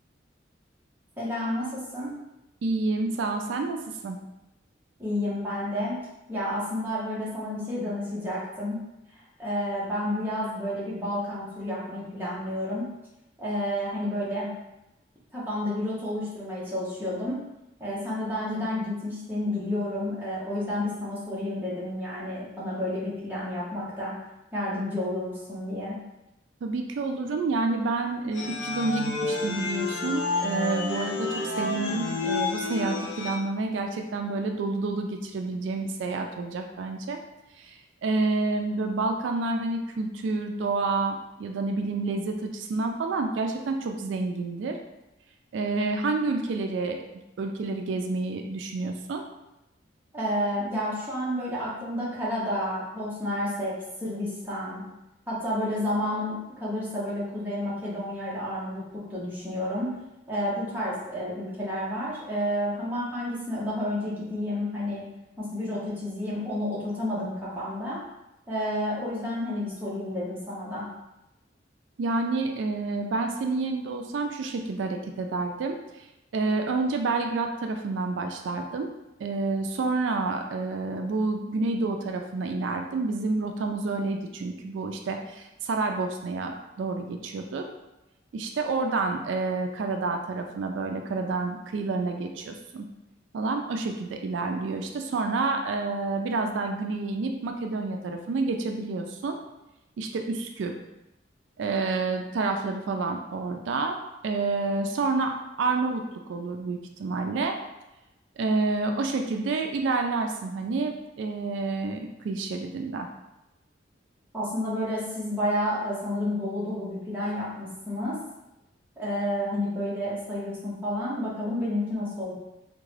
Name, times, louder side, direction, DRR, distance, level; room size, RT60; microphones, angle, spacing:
voice 1, 1.2-2.1 5.0-6.0 6.3-8.9 9.4-12.9 13.4-14.5 15.3-17.4 17.8-24.1 24.5-26.0 50.1-54.8 55.3-58.8 59.1-59.9 60.3-65.0 65.4-68.0 68.5-70.9 114.3-118.2 119.0-122.3, left 1 dB, 10° right, -8 dB, 1.0 m, -30 dB
voice 2, 2.6-4.2 26.6-37.2 37.6-44.8 45.5-47.0 47.4-49.2 72.0-76.1 76.3-78.9 79.2-87.7 88.3-92.9 93.3-99.4 100.0-100.7 101.6-107.6 108.4-113.1, right 3 dB, 90° right, 4 dB, 0.3 m, -29 dB
sound 1, 28.3-33.4, left 3 dB, 80° left, 0.4 m, -30 dB
3.6 x 2.1 x 3.2 m, 0.93 s
head